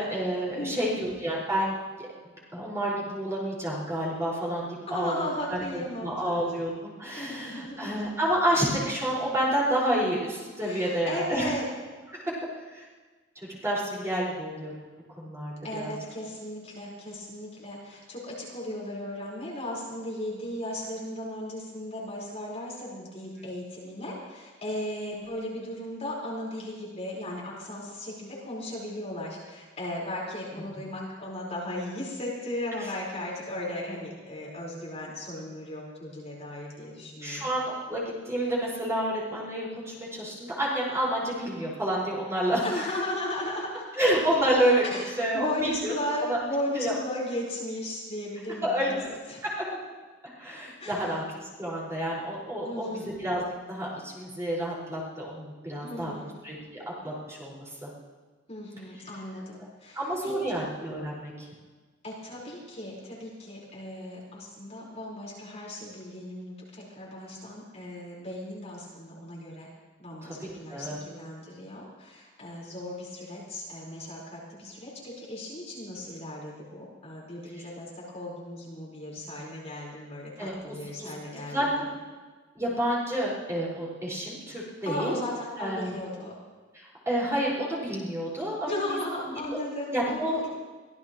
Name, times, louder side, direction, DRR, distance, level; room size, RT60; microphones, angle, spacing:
voice 1, 0.0-1.7 2.5-11.5 12.1-12.2 12.7-12.9 13.6-14.7 15.2-15.9 37.2-42.8 44.0-44.8 45.2-45.9 46.2-46.4 46.7-46.9 48.6-49.2 50.4-51.2 51.6-53.4 53.7-56.1 56.4-57.9 60.0-61.5 70.2-71.0 72.7-72.8 77.6-77.7 80.4-81.9 82.6-85.1 85.6-86.0 86.7-89.0 89.2-89.6 89.9-90.4, right 1 dB, 15° right, -6 dB, 5.4 m, -29 dB
voice 2, 0.5-1.0 4.9-6.3 7.2-8.0 10.6-11.7 15.6-37.5 42.6-43.8 44.8-48.9 49.3-49.4 50.8-51.1 52.6-53.1 55.8-56.3 58.5-60.6 62.0-69.7 70.0-81.8 84.8-86.3 88.7-90.5, left 1 dB, 35° left, -6 dB, 4.7 m, -36 dB
24.5 x 17.5 x 3.1 m, 1.4 s
head